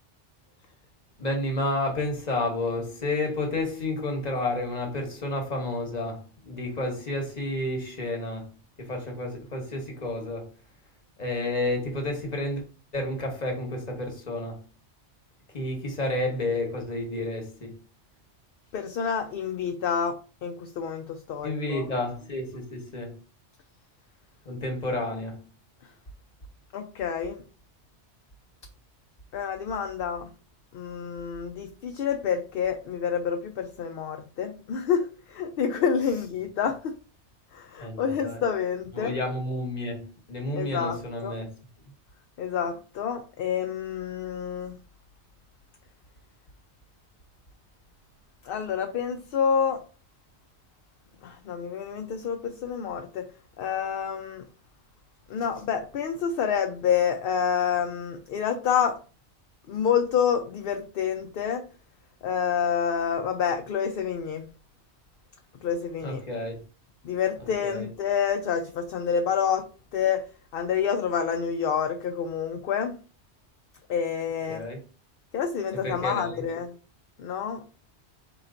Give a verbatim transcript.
Benny, ma pensavo, se potessi incontrare una persona famosa di qualsiasi scena, che faccia quasi- qualsiasi cosa, e ti potessi prendere un caffè con questa persona, chi, chi sarebbe e cosa gli diresti? Persona in vita in questo momento In storico. vita, sì, sì, sì, sì, contemporanea. Ok, è una domanda mm, difficile perché mi verrebbero più persone morte di quelle in vita, Eh no, dai, onestamente. vogliamo mummie, le mummie non sono Esatto, ammesse. esatto. Ehm, allora, penso. No, mi vengono in mente solo persone morte. Ehm, no, beh, penso sarebbe ehm, in realtà molto divertente. eh, vabbè, Chloé Sevigny. Chloé Sevigny. Ok, ok. Divertente, cioè ci facciamo delle balotte. Andrei io a trovarla a New York comunque. E Ok. che adesso è E diventata perché no? madre, no?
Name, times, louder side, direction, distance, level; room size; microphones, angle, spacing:
voice 1, 1.2-10.5 11.2-12.6 12.9-14.7 15.5-17.8 21.4-23.2 24.4-25.5 37.8-38.4 38.9-41.5 66.0-66.6 67.6-67.9 74.5-74.8 75.7-76.4, left 2 dB, 40° left, 1.2 m, -31 dB
voice 2, 18.7-20.2 20.4-21.8 26.7-27.4 29.3-30.3 30.7-36.9 37.5-39.1 40.6-41.0 41.2-41.4 42.4-44.8 48.4-49.8 51.2-53.3 53.6-54.4 55.3-59.0 59.7-61.6 62.2-64.5 65.6-66.2 67.0-69.6 69.9-70.2 70.5-73.0 73.9-74.6 75.3-76.7 77.2-77.6, left 7 dB, 60° left, 0.7 m, -28 dB
4.4 x 2.9 x 3.7 m
omnidirectional pair, 1.2 m